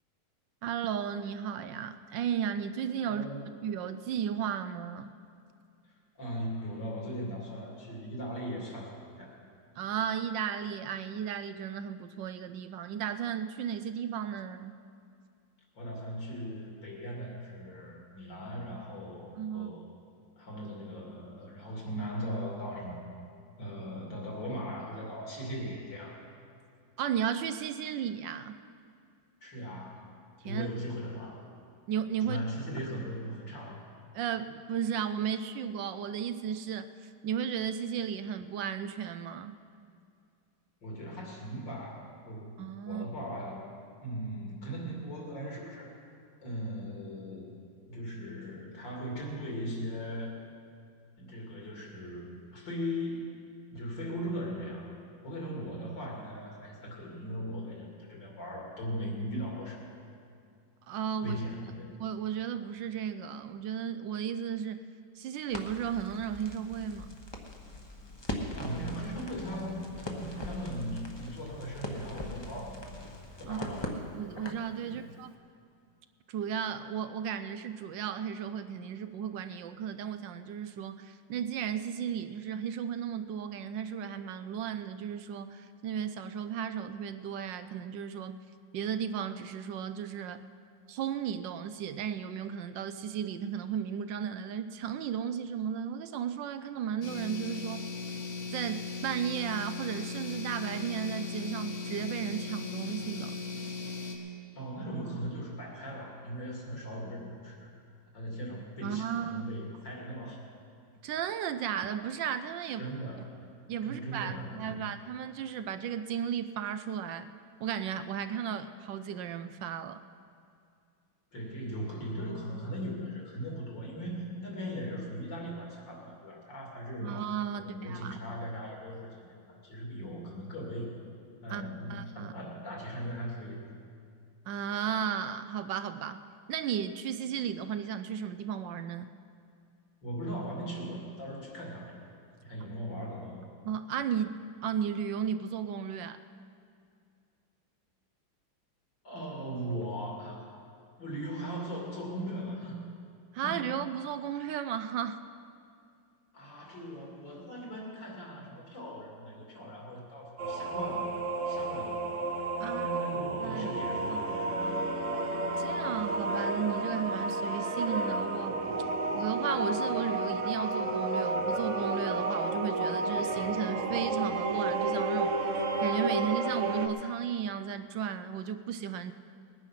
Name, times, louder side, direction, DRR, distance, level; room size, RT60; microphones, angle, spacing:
voice 1, 0.6-3.2 3.6-5.1 9.7-14.8 19.4-19.7 27.0-28.6 30.4-30.7 31.9-32.4 34.1-39.6 42.6-43.1 60.9-61.4 62.0-64.8 65.2-67.2 73.5-73.7 74.1-75.3 76.3-88.4 88.7-90.4 90.9-97.9 98.5-103.4 108.8-109.4 111.0-112.8 113.7-117.3 117.6-120.0 127.0-128.2 131.5-131.6 131.9-132.3 134.5-136.2 136.5-139.1 143.6-146.2 153.3-155.2 162.6-163.0 163.4-163.7 164.1-164.3 164.6-164.9 165.6-168.6 169.1-179.1, right 8 dB, 75° right, 11 dB, 1.2 m, -34 dB
voice 2, 3.1-3.5 6.2-9.4 15.8-19.8 20.4-22.9 23.6-26.2 29.4-30.1 30.4-31.4 32.2-33.8 40.8-42.0 42.3-42.5 42.9-43.6 44.0-45.9 46.4-47.6 47.9-50.4 51.2-53.3 53.7-54.9 55.2-59.8 61.2-61.9 68.5-73.0 73.4-73.9 74.8-75.1 104.6-107.7 108.1-110.4 112.8-113.4 113.8-114.9 121.3-127.2 127.5-131.0 131.4-133.6 140.0-141.9 142.4-143.5 149.0-150.5 151.0-152.9 153.4-153.7 156.3-162.0 162.6-164.6, equal, 65° left, -2 dB, 3.5 m, -39 dB
Crackle, 65.5-74.7, left 1 dB, 20° left, 0.9 m, -41 dB
sound 1, 97.0-104.2, left 4 dB, 50° left, 1.9 m, -38 dB
sound 2, 160.4-176.9, right 3 dB, 45° right, 1.2 m, -31 dB
20.5 x 9.7 x 5.8 m, 2.4 s
omnidirectional pair, 2.1 m